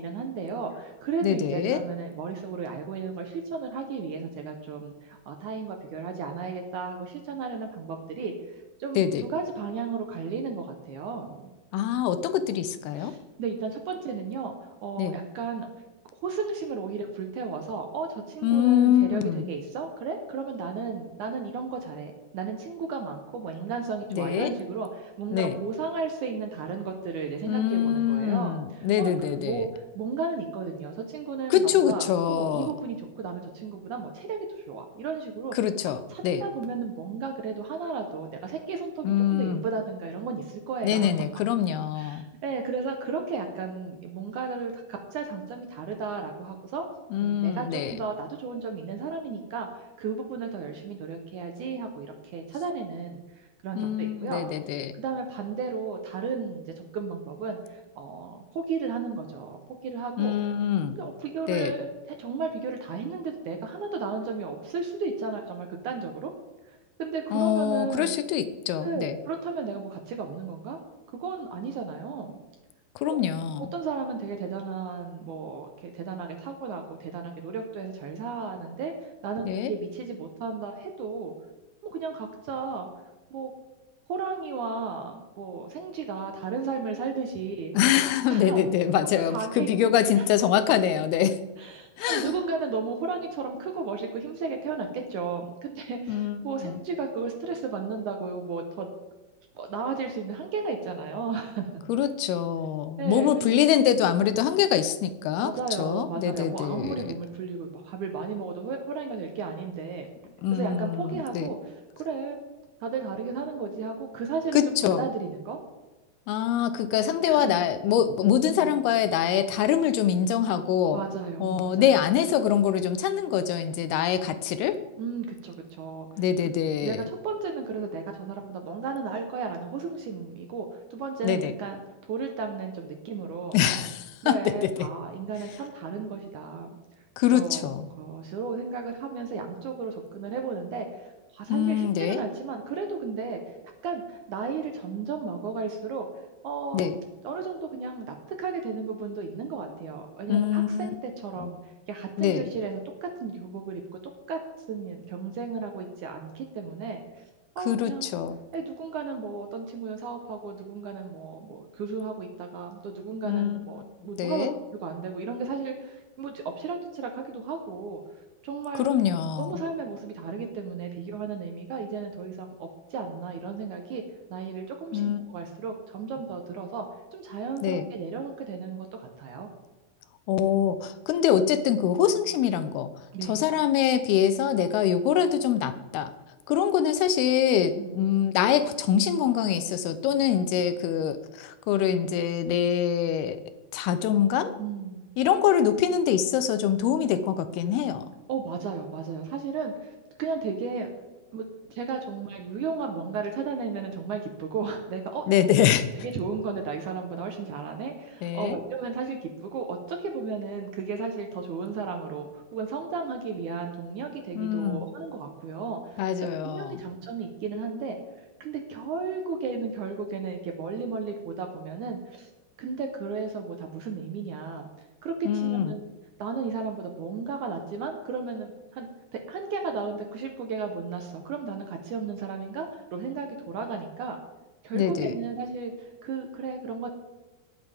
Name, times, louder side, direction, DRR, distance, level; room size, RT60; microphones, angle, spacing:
voice 1, 0.0-11.5 12.9-14.5 14.8-15.7 16.2-28.5 29.0-29.1 29.4-35.6 36.1-41.1 42.0-46.9 47.2-53.2 53.6-54.4 54.7-60.4 60.9-66.3 66.7-68.2 68.8-70.8 71.1-72.4 73.1-73.2 73.7-81.3 81.8-82.9 83.3-83.5 84.1-87.7 88.3-88.6 89.3-89.7 90.2-90.3 91.6-98.9 99.6-101.8 103.0-103.6 105.3-110.1 110.5-111.7 112.0-112.4 112.8-115.6 117.3-117.6 117.9-118.1 118.5-118.8 120.9-122.1 125.0-126.2 126.8-131.8 132.1-133.6 134.2-136.8 137.3-141.1 141.3-143.5 143.8-146.1 146.4-146.9 147.2-151.6 151.9-153.8 154.3-154.4 154.7-157.0 157.6-158.1 158.5-164.5 164.8-168.0 168.4-168.9 169.4-174.0 174.3-176.9 177.1-179.5 183.1-183.4 187.8-188.0 194.6-195.1 197.0-197.2 198.3-199.9 200.2-200.9 201.3-205.3 206.0-216.1 216.4-218.0 218.4-222.3 222.6-224.7 225.0-225.8 226.2-234.2 234.6-236.9, right 5 dB, 65° right, 4 dB, 2.1 m, -34 dB
voice 2, 1.2-1.8 9.0-9.2 11.7-13.1 15.0-15.2 18.4-19.5 24.1-24.5 25.3-25.6 27.5-29.6 31.5-32.7 35.5-36.4 39.0-39.6 40.8-42.2 47.1-47.9 53.8-54.9 60.2-61.0 61.5-61.7 67.3-69.2 73.0-73.7 79.4-79.7 87.7-91.4 92.0-92.3 96.1-96.8 101.9-105.5 105.8-107.1 110.4-111.5 114.5-115.1 116.3-121.0 121.4-124.8 126.2-127.0 131.2-131.5 133.5-134.9 137.2-137.8 141.5-142.2 146.7-147.0 150.3-150.9 151.4-151.5 152.2-152.4 157.7-158.4 163.2-163.8 164.2-164.5 168.8-169.6 174.9-175.2 177.6-177.9 180.3-182.9 183.3-186.1 186.5-193.4 193.7-194.5 195.2-198.0 205.3-205.9 208.2-208.6 214.4-214.9 216.0-216.8 225.2-225.7 234.7-235.2, left 10 dB, 90° left, 12 dB, 2.7 m, -24 dB
19.0 x 7.7 x 3.5 m, 1.1 s
omnidirectional pair, 4.4 m